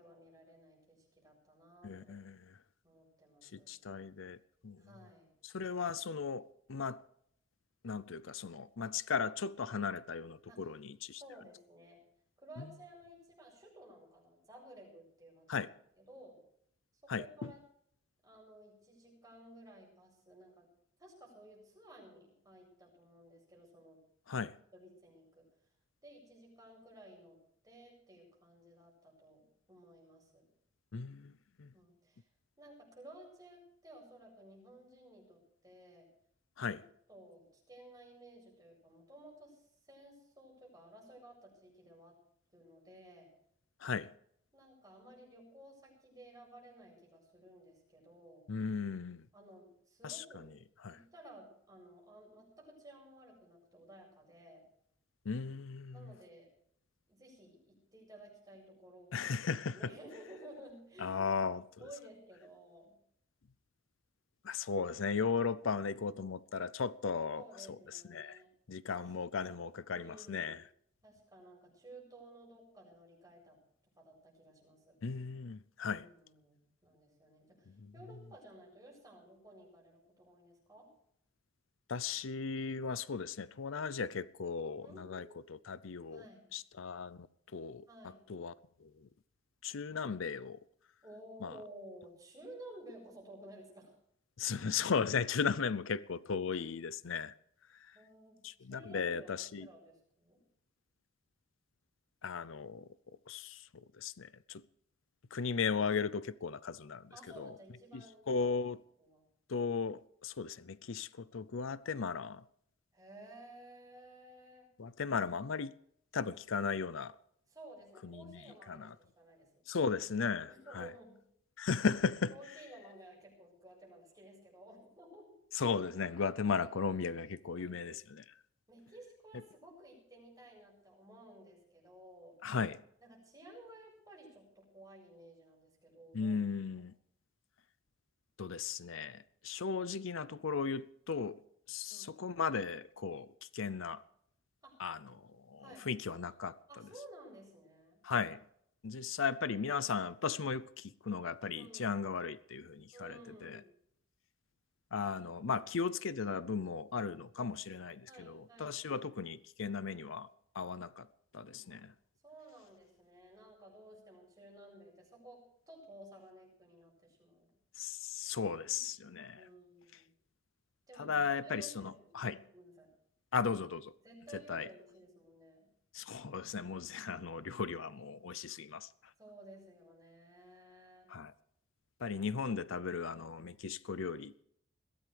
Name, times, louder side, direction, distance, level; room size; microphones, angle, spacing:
voice 1, 0.0-2.2 2.8-3.7 4.8-5.3 10.5-10.7 11.2-12.0 12.4-16.4 17.0-17.6 18.2-20.7 21.0-24.0 24.7-25.5 26.0-27.4 27.6-30.5 31.7-32.2 32.6-36.1 36.7-36.8 37.1-42.1 42.5-43.3 44.5-48.4 49.3-50.5 50.9-54.6 55.9-56.5 57.1-59.2 59.5-61.2 61.8-62.9 67.3-68.5 69.0-69.1 69.4-69.6 69.9-70.6 71.0-73.6 74.0-75.0 75.8-80.9 84.8-85.4 86.1-86.5 87.9-88.3 91.0-94.0 96.5-96.7 97.9-100.4 107.1-108.5 109.0-109.2 112.9-114.7 117.5-119.6 120.5-121.2 122.3-125.3 127.6-128.0 128.7-132.4 133.0-136.4 136.7-136.8 141.9-142.2 144.6-144.8 145.6-145.9 146.7-148.0 151.5-152.0 152.9-153.7 158.1-158.8 161.7-161.8 162.2-167.5 169.3-170.1 170.9-172.9 174.0-175.7 179.2-181.1, right 1 dB, 15° right, 7.9 m, -55 dB
voice 2, 1.8-2.6 3.4-4.4 4.6-4.8 5.4-6.4 6.7-7.0 7.8-11.2 15.5-15.7 17.1-17.5 24.3-24.5 30.9-31.3 31.6-31.7 36.6-36.8 43.8-44.1 48.5-49.3 50.0-50.4 50.8-51.0 55.3-56.1 59.1-59.8 61.0-61.7 64.4-67.4 67.9-68.4 68.7-70.6 75.0-76.1 77.8-77.9 81.9-86.2 86.5-87.2 87.5-87.8 88.3-88.5 88.8-89.1 89.6-90.6 91.4-91.5 94.4-97.3 97.8-98.0 98.4-99.7 102.2-102.9 103.3-103.7 103.9-104.6 105.3-107.5 107.9-108.8 109.5-112.4 114.8-115.7 116.1-117.1 118.0-118.4 118.7-118.9 119.7-120.9 121.6-122.3 125.5-128.2 132.4-132.8 136.1-136.9 138.4-141.4 141.7-143.3 143.5-144.0 144.8-146.6 148.0-148.4 148.8-153.6 154.9-160.3 160.5-161.1 161.3-161.9 167.8-169.5 171.0-172.4 173.3-173.9 174.5-174.7 175.9-178.9 181.1-181.3 182.0-184.4, left 5 dB, 80° left, 0.6 m, -36 dB
22.0 x 16.5 x 3.4 m
head